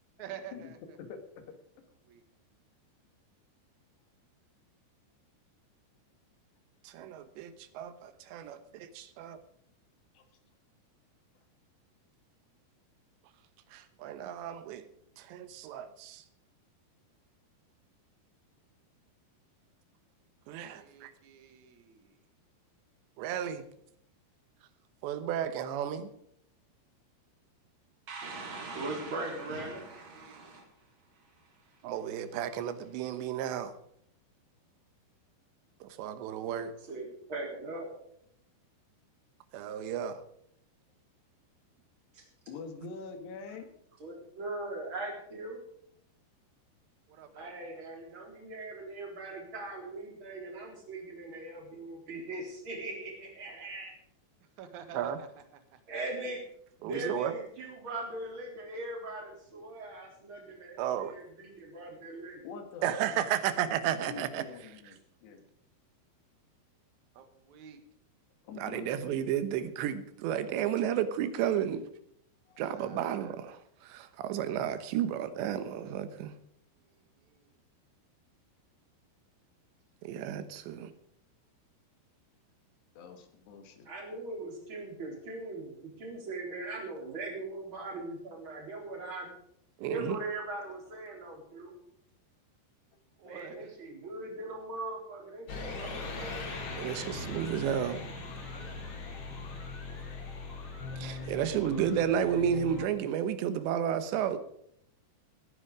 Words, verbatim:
Turn a bitch up, I turn a bitch up. Right now I'm with ten sluts. Rally. What's bragging, homie? What's bragging, man? I'm over here packing up the B and B now. Before I go to work. So you packing up? Hell yeah. What's good, gang? What's good? I Q. What up? Hey, man, don't be having everybody calling me thinking I'm sneaking in the Airbnb and shit. Huh? And nigga, that nigga Q brought that liquor, everybody swear I snuck in the oh. Airbnb and brought that liquor. What the I'm weak. Nah, they definitely did think Creek. Like, damn, when the hell did Creek come and drop a bottle? I was like, nah, Q brought that motherfucker. He had to. That was bullshit. I knew it was Q because Q, Q said, man, I know exactly what body you talking about. Get what I, get mm-hmm. what everybody was saying though, Q. Man, that shit good to the motherfucker. That shit smooth as hell. Yeah, that shit was good that night with me and him drinking, man. We killed the bottle ourselves.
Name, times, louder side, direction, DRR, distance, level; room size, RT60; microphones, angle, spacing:
voice 1, 0.2-1.0 2.0-2.2 20.7-22.2 30.1-30.4 47.1-47.5 54.4-55.3 64.3-64.6 67.1-67.8 72.7-73.1 74.5-74.7 76.7-77.6 93.2-93.8 96.8-97.2 98.5-98.9 101.3-101.8, right 8 dB, 60° right, 8 dB, 2.2 m, -50 dB
voice 2, 1.0-1.4 10.2-10.3 42.5-43.7 62.4-62.9 63.1-63.4 63.7-63.8 64.1-65.4 68.4-69.1 72.5-72.6 83.0-83.9 93.2-93.4, left 5 dB, 75° left, 7 dB, 3.8 m, -45 dB
voice 3, 6.8-9.4 13.7-14.9 15.2-16.2 20.5-21.1 23.2-23.7 25.0-26.1 31.8-33.7 35.8-36.7 39.5-40.2 54.9-55.2 56.8-57.3 60.8-61.1 62.8-64.4 64.7-64.9 68.5-71.9 72.6-76.4 80.0-80.9 89.8-90.2 96.8-98.0 101.0-104.4, right 9 dB, 80° right, 11 dB, 3.3 m, -32 dB
voice 4, 28.1-30.7 31.2-31.9 36.9-37.9 42.1-42.2 44.0-45.6 47.4-53.9 55.9-56.4 56.8-62.4 83.8-89.3 89.9-91.7 93.2-96.6, right 2 dB, 30° right, 0 dB, 4.2 m, -40 dB
sound 1, 95.5-102.9, left 3 dB, 40° left, 2.8 m, -40 dB
19.0 x 10.0 x 5.0 m, 0.71 s
omnidirectional pair, 5.0 m